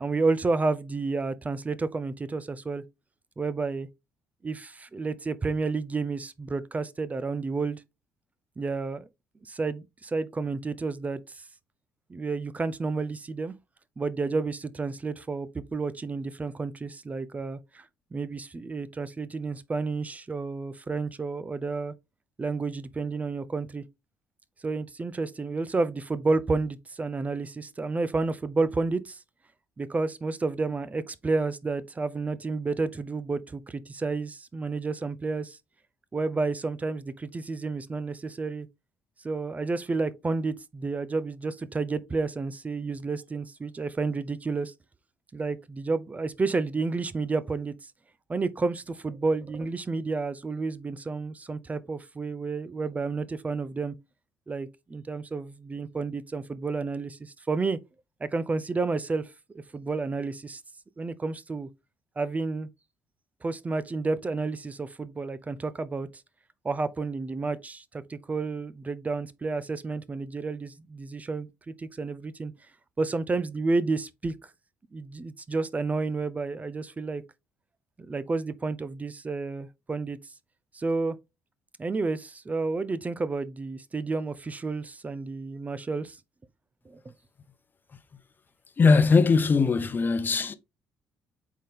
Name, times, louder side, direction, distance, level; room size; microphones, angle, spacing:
voice 1, 0.0-2.8 3.4-3.9 4.4-7.8 8.6-9.1 9.4-11.4 12.1-13.5 14.0-17.8 18.1-21.9 22.4-23.9 24.6-29.2 29.8-35.6 36.1-38.7 39.2-44.7 45.3-47.7 48.3-53.9 54.5-57.8 58.2-59.3 59.7-60.6 61.0-61.7 62.2-62.7 63.4-66.1 66.6-72.5 73.0-74.3 74.9-77.2 78.1-80.2 80.7-81.2 81.8-86.2 86.9-87.0, right 3 dB, 25° right, 0.6 m, -30 dB
voice 2, 88.8-90.5, left 4 dB, 35° left, 0.8 m, -20 dB
8.3 x 3.8 x 3.6 m
figure-of-eight pair, 50°, 6 cm